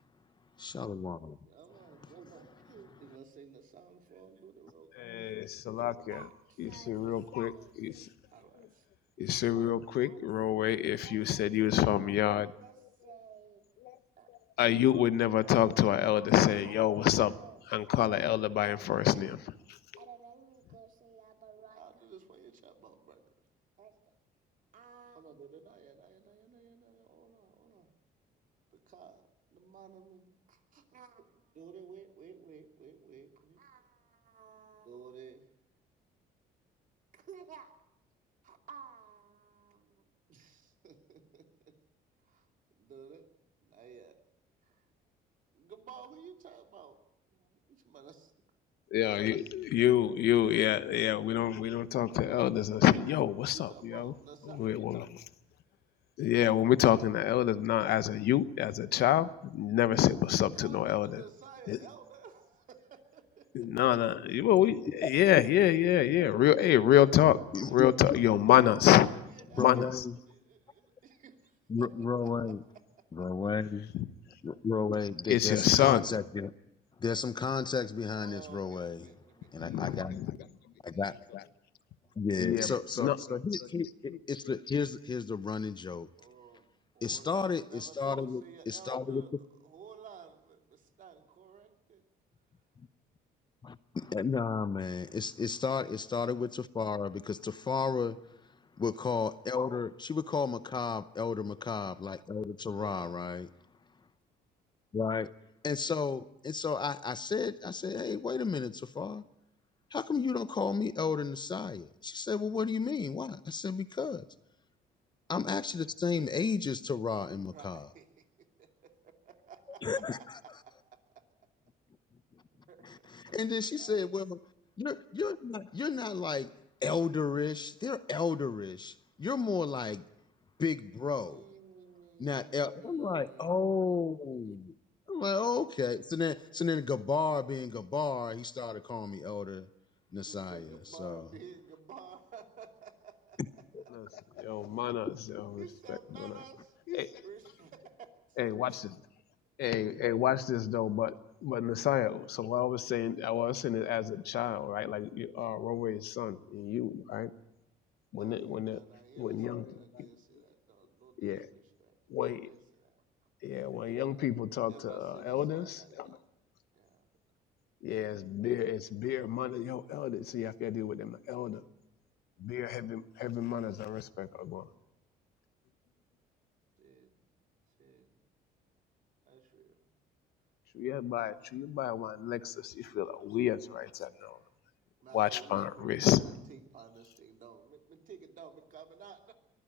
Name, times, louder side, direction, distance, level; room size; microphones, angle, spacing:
voice 1, 0.6-1.4 65.0-65.4 67.5-68.1 69.6-70.0 71.7-72.6 73.1-73.9 74.4-76.5 77.0-79.0 79.5-80.2 80.8-81.2 82.2-86.1 87.0-89.2 93.6-98.2 98.8-103.5 104.9-105.3 105.6-109.2 109.9-114.3 115.3-117.9 119.8-120.4 122.8-124.4 124.8-126.5 126.8-130.0 130.6-131.4 132.2-134.7 135.1-139.7 140.1-140.7 141.0-141.2 143.7-143.8, left 5 dB, 25° left, 0.7 m, -33 dB
voice 2, 1.4-4.9 5.2-5.3 6.1-7.8 8.3-8.9 10.0-10.3 11.0-11.9 12.5-13.7 14.2-14.3 14.9-15.5 15.8-16.1 16.6-17.7 20.0-23.2 23.8-24.0 24.7-27.9 28.7-29.2 29.5-35.4 37.1-37.8 38.4-41.7 42.2-42.5 42.8-43.3 43.6-44.2 44.6-44.8 45.5-47.0 47.3-48.3 53.5-54.9 60.3-63.7 67.0-67.2 67.7-67.9 68.5-68.7 69.0-72.5 73.0-73.3 78.1-80.1 86.2-86.7 86.9-89.3 89.6-92.0 102.8-103.2 117.5-120.0 120.4-121.2 122.7-123.3 123.8-124.1 131.1-133.4 134.5-134.6 140.3-143.9 145.6-146.8 147.2-148.4 152.7-152.8 158.2-162.0 162.5-163.0 164.1-164.4 164.7-166.2 166.7-167.0 171.1-171.8 174.3-174.9 176.8-177.2 177.8-178.2 179.2-179.9 184.2-184.5 185.0-189.3, right 7 dB, 50° right, 2.8 m, -54 dB
voice 3, 5.0-6.2 6.6-8.1 9.2-12.5 13.9-14.0 14.3-17.3 17.7-19.8 48.9-54.1 54.5-55.1 56.2-61.2 61.7-61.8 63.5-67.4 67.7-69.1 69.6-70.0 73.9-74.1 75.3-76.0 79.6-80.4 82.4-83.4 83.8-84.2 143.9-144.1 144.4-145.6 145.9-146.3 146.9-147.2 148.4-148.9 149.6-151.1 151.4-157.3 158.1-158.8 159.2-160.1 161.2-161.5 162.1-162.5 163.4-166.1 167.8-171.6 172.4-174.7 180.7-184.4 185.1-186.2, left 12 dB, 70° left, 1.0 m, -28 dB
23.5 x 15.0 x 9.0 m
cardioid pair, 110°, 17 cm